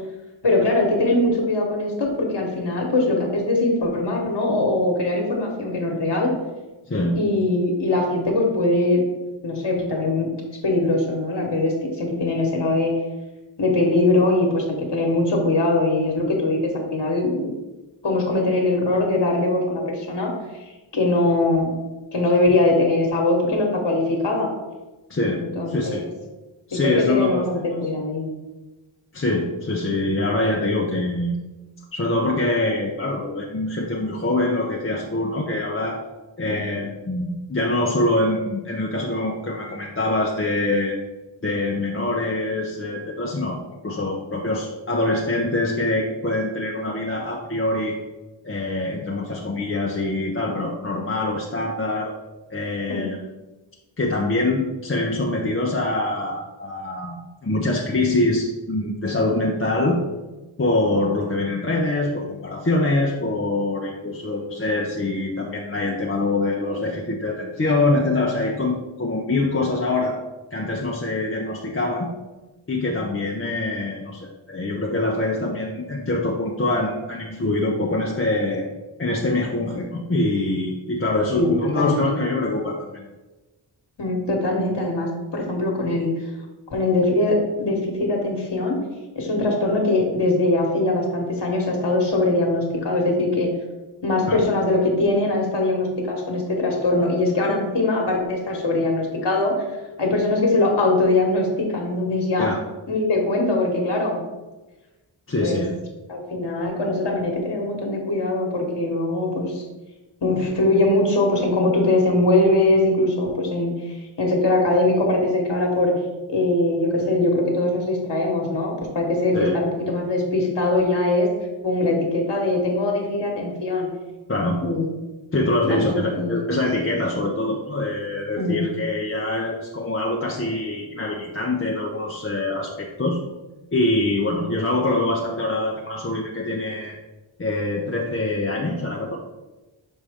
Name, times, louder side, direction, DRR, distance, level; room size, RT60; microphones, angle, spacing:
voice 1, 0.4-6.3 7.1-9.0 9.4-10.3 10.6-12.9 13.6-17.5 18.0-20.3 20.9-21.7 22.1-24.5 25.4-26.1 26.7-28.3 36.4-36.6 52.9-53.1 81.3-82.0 84.0-86.2 86.7-88.8 89.1-93.5 94.0-99.6 100.0-102.5 102.9-104.2 105.4-105.6 106.1-109.6 110.2-113.7 114.2-116.0 116.3-121.3 121.6-123.9 124.6-124.9 125.6-126.5 128.4-128.7, left 2 dB, 60° left, 1 dB, 1.3 m, -21 dB
voice 2, 6.9-7.2 25.1-26.0 26.7-27.4 29.1-31.4 31.9-36.0 36.4-41.0 41.4-48.0 48.4-52.1 52.5-53.2 54.0-60.0 60.6-70.2 70.5-72.1 72.7-78.6 79.0-83.0 94.3-94.4 102.4-102.6 105.3-105.7 119.3-119.5 124.3-124.6 125.3-133.2 133.7-136.9 137.4-139.2, left 2 dB, 25° left, -2 dB, 0.6 m, -24 dB
6.2 x 4.2 x 3.5 m, 1.1 s
wide cardioid pair, 65°, 47 cm